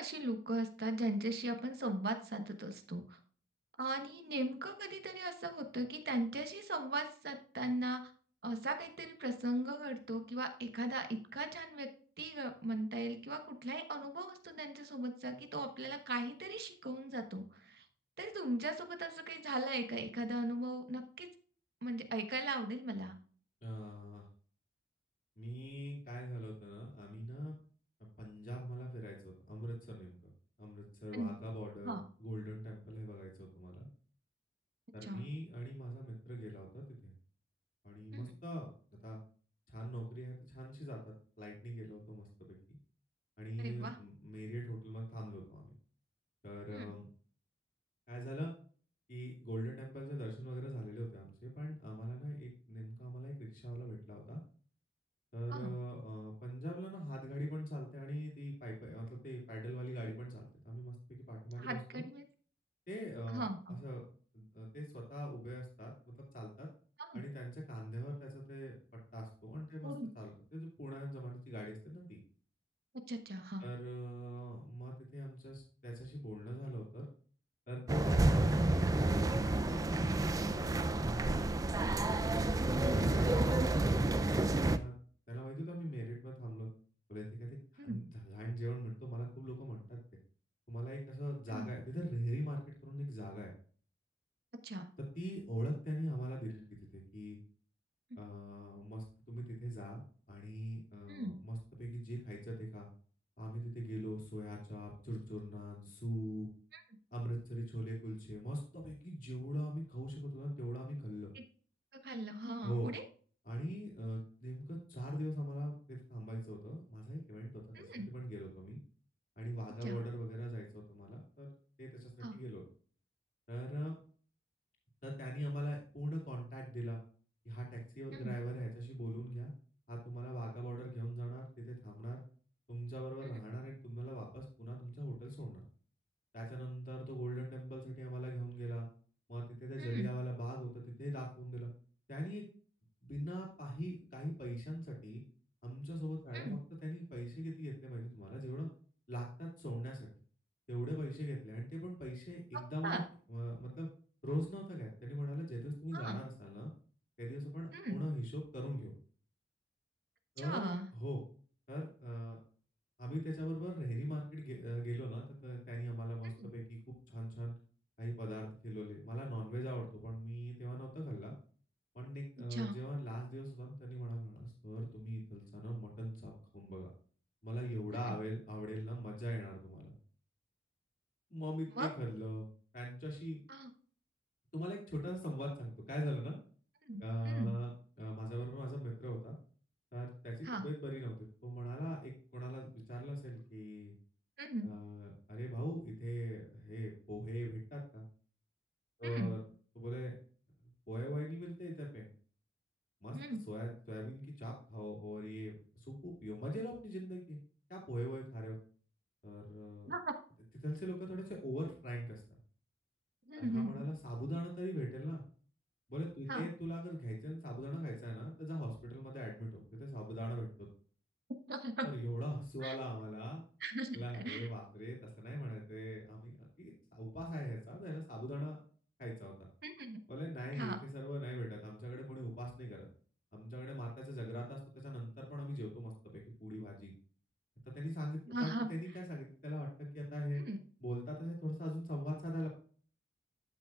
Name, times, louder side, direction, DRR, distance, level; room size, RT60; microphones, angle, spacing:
voice 1, 0.0-3.2 3.8-8.0 8.4-11.9 12.2-17.9 18.2-21.3 21.8-23.1 31.1-31.3 31.8-32.0 35.0-35.2 38.1-38.4 43.6-44.0 46.7-47.0 55.5-55.8 61.6-62.2 63.3-63.8 67.0-67.2 69.8-70.1 73.1-73.6 83.2-83.5 87.8-88.0 91.5-91.7 94.6-94.9 101.1-101.4 106.7-106.8 111.9-113.0 117.7-118.1 119.8-120.0 122.2-122.4 128.1-128.3 133.2-133.4 139.8-140.1 146.3-146.6 152.8-153.0 155.9-156.2 157.7-158.0 160.4-160.9 166.4-166.5 172.5-172.7 177.9-178.2 181.8-181.9 183.5-183.7 186.9-187.6 190.4-190.7 194.4-194.8 199.0-199.3 203.1-203.4 209.9-210.1 213.3-213.9 216.3-216.5 221.5-221.9 222.6-222.8 223.6-224.5 229.6-230.0 230.6-230.8 238.3-238.7 240.4-240.6, right 1 dB, 55° right, 7 dB, 1.1 m, -39 dB
voice 2, 23.6-24.3 25.4-27.6 28.2-30.2 30.6-33.9 34.9-37.1 37.8-38.7 39.0-39.2 39.7-41.0 41.4-42.6 43.4-45.7 46.4-47.1 48.1-48.5 49.1-54.4 55.3-62.0 62.9-64.0 64.3-66.7 67.1-68.8 69.1-72.2 73.6-77.1 77.7-81.4 82.1-84.9 85.3-86.7 87.1-90.0 90.7-93.5 95.1-97.4 98.2-100.0 100.3-102.9 103.4-106.5 107.1-111.3 112.6-112.9 113.5-118.8 119.4-121.5 121.8-122.6 123.5-124.0 125.0-127.0 127.4-129.5 129.9-132.2 132.7-135.6 136.3-138.9 139.3-141.7 142.1-142.5 143.0-145.2 145.6-148.7 149.1-150.1 150.7-153.0 153.3-153.9 154.2-156.7 157.2-158.9 160.4-161.2 161.7-162.4 163.0-167.5 168.0-171.3 171.9-176.9 177.4-179.9 181.3-182.5 182.7-183.4 184.5-186.3 187.0-187.7 188.0-189.4 189.9-193.9 194.6-198.1 199.0-199.4 199.8-200.1 200.9-202.1 203.0-203.2 203.5-207.4 207.7-208.6 209.2-209.9 210.6-212.2 213.3-215.2 215.9-220.7 221.8-223.4 223.9-228.6 229.0-229.5 230.1-232.9 233.3-236.9 237.7-240.4 240.8-242.5, equal, 45° left, -2 dB, 2.3 m, -42 dB
sound 1, 77.9-84.8, right 2 dB, 20° right, 0.4 m, -30 dB
12.5 x 5.8 x 2.4 m, 0.43 s
head